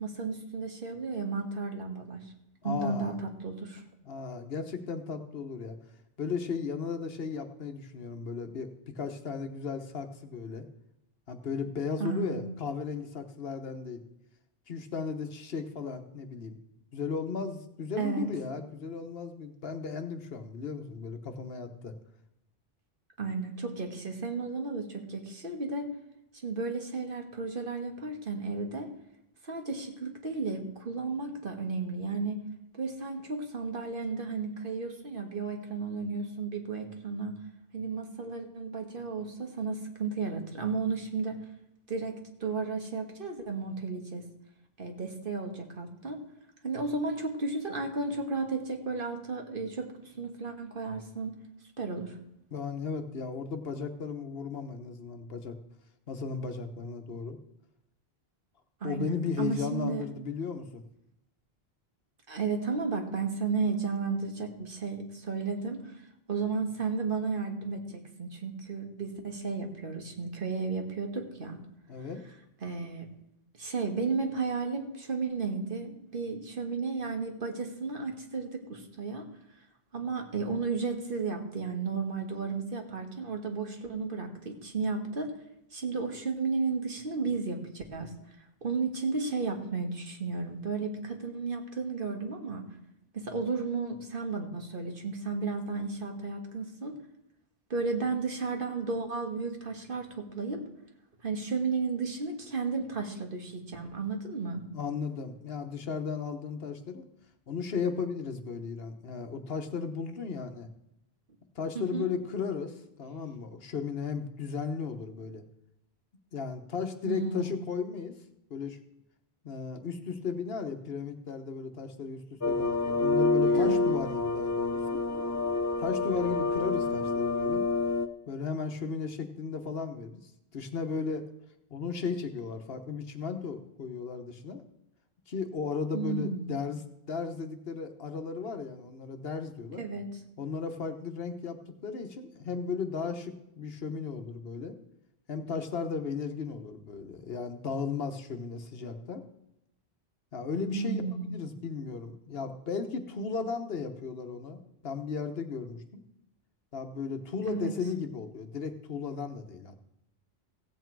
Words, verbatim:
Masanın üstünde şey oluyor ya, mantar lambalar. Ondan daha Aa, tatlı olur. aa, gerçekten tatlı olur ya. Böyle şey yanına da şey yapmayı düşünüyorum. Böyle bir birkaç tane güzel saksı böyle. Ha, böyle beyaz oluyor Aa, ya, kahverengi saksılardan değil. iki üç tane de çiçek falan, ne bileyim. Güzel olmaz. Güzel olur evet. ya. Güzel olmaz mı? Ben beğendim şu an, biliyor musun? Böyle kafama yattı. Aynen, çok yakışır. Senin odana da çok yakışır. Bir de şimdi böyle şeyler, projeler yaparken evde sadece şıklık değil de kullanmak da önemli. Yani böyle sen çok sandalyende hani kayıyorsun ya, bir o ekrana dönüyorsun bir bu ekrana. Hani masalarının bacağı olsa sana sıkıntı yaratır. Ama onu şimdi direkt duvara şey yapacağız ya, monteleyeceğiz. E, desteği olacak alttan. Hani o zaman çok düşünsen ayakların çok rahat edecek. Böyle alta e, çöp kutusunu falan koyarsın. Süper olur. Yani evet ya, orada bacaklarımı vurmam en azından, bacak masanın bacaklarına doğru. O beni Aynen. bir Ama şimdi heyecanlandırdı, biliyor musun? evet, ama bak ben sana heyecanlandıracak bir şey söyledim. O zaman sen de bana yardım edeceksin. Çünkü biz de şey yapıyoruz, şimdi köye ev yapıyorduk ya. Evet. Ee, Şey, benim hep hayalim şömineydi. Bir şömine, yani bacasını açtırdık ustaya. Ama e, onu ücretsiz yaptı, yani normal duvarımızı yaparken orada boşluğunu bıraktı, içini yaptı. Şimdi o şöminenin dışını biz yapacağız. Onun için de şey yapmayı düşünüyorum. Böyle bir kadının yaptığını gördüm ama mesela olur mu, sen bana söyle. Çünkü sen biraz daha inşaata yatkınsın. Böyle ben dışarıdan doğal büyük taşlar toplayıp hani şöminenin dışını kendim taşla döşeyeceğim. Anladın mı? Anladım. Ya dışarıdan aldığın taşları, onu şey yapabiliriz böyle İrem. Ya, o taşları buldun yani. Hı Taşları hı. böyle kırarız, tamam mı? O şömine hem düzenli olur böyle. Yani taş, direkt taşı Hmm. koymayız. Böyle şu- e, üst üste biner ya, piramitlerde böyle taşları üst üste koyarlar. Onları böyle taş duvar gibi, daha doğrusu. Taş duvar gibi kırarız taşları böyle. Böyle hemen şömine şeklinde falan veririz. Dışına böyle onun şey çekiyorlar. Farklı bir çimento koyuyorlar dışına. Ki o arada böyle Hmm. derz, derz dedikleri araları var, yani onlara derz diyorlar. Evet. Onlara farklı renk yaptıkları için hem böyle daha şık bir şömine olur böyle. Hem taşlar da belirgin olur böyle. Yani dağılmaz şömine sıcakta. Ya öyle bir şey Hmm. yapabiliriz, bilmiyorum. Ya belki tuğladan da yapıyorlar onu. Ben bir yerde görmüştüm. Ya böyle tuğla deseni Evet. gibi oluyor. Direkt tuğladan da değil.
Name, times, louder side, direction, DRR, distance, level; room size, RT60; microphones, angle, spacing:
voice 1, 0.0-2.2 2.6-3.8 12.0-12.4 18.0-18.3 23.2-25.9 26.4-28.9 29.4-32.5 32.8-37.4 37.7-41.4 41.9-44.3 44.8-46.2 46.6-51.4 51.8-52.2 58.8-60.1 62.3-65.9 66.3-71.6 72.6-73.1 73.6-79.3 79.9-85.3 85.7-88.1 88.6-92.6 93.1-97.0 97.7-100.6 101.2-104.6 111.8-112.1 117.1-117.6 123.5-123.8 135.9-136.6 139.8-140.2 150.7-151.4 157.5-157.7, right 4 dB, 55° right, 4 dB, 1.7 m, -33 dB
voice 2, 2.6-3.2 4.0-5.7 6.2-10.6 11.3-14.0 14.7-16.6 16.9-22.0 52.5-55.6 56.1-57.4 58.8-60.8 71.9-72.2 104.7-107.0 107.5-110.7 111.5-115.4 116.3-118.1 118.5-118.8 119.4-125.0 125.8-127.7 128.3-131.3 131.7-134.6 135.3-136.8 137.1-139.8 140.4-144.8 145.3-149.2 150.3-156.0 156.7-159.8, left 5 dB, 70° left, 8 dB, 1.2 m, -35 dB
sound 1, 122.4-128.1, left 3 dB, 25° left, 0.4 m, -27 dB
16.0 x 8.2 x 4.6 m, 0.84 s
omnidirectional pair, 1.1 m